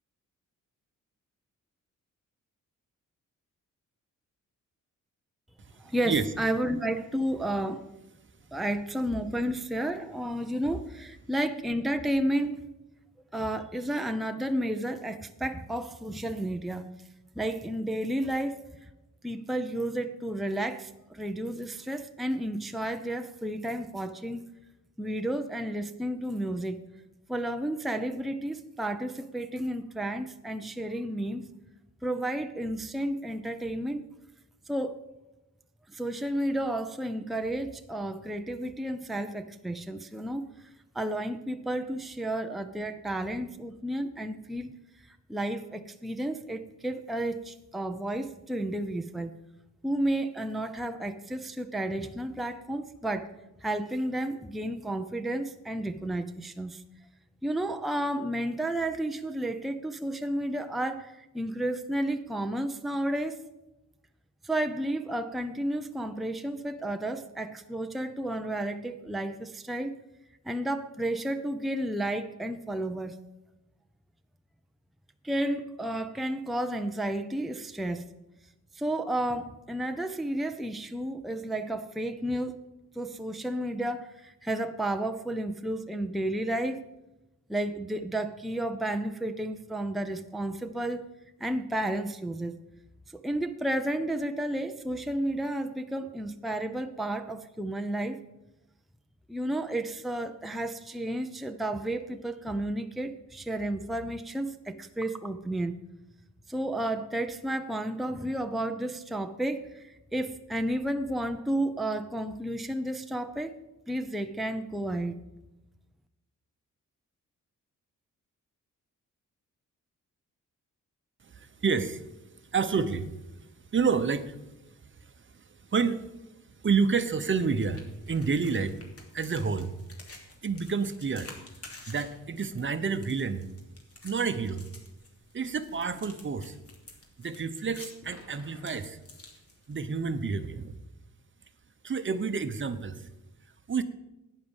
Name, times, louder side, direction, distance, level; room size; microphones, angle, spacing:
voice 1, 5.8-7.9 8.5-12.6 13.3-16.9 17.3-18.9 19.2-24.5 25.0-26.8 27.3-31.5 32.0-34.0 34.7-35.0 35.9-40.7 40.9-44.7 45.1-49.3 49.8-53.3 53.6-56.8 57.4-63.4 64.4-70.0 70.4-73.2 75.2-78.1 78.7-82.6 82.9-86.9 87.5-91.1 91.4-92.5 93.1-98.2 99.3-105.8 106.5-113.5 113.9-115.2, right 1 dB, ahead, 0.7 m, -32 dB
voice 2, 121.2-122.0 122.5-123.1 123.7-124.4 125.7-126.1 126.6-128.8 129.1-129.7 130.4-131.3 131.9-133.5 134.0-134.7 135.3-136.6 137.2-139.0 139.7-140.7 141.8-143.1 143.7-143.8, right 5 dB, 40° right, 1.0 m, -29 dB
sound 1, 127.6-140.0, left 2 dB, 45° left, 3.0 m, -51 dB
11.5 x 9.5 x 7.1 m
cardioid pair, 105°, 32 cm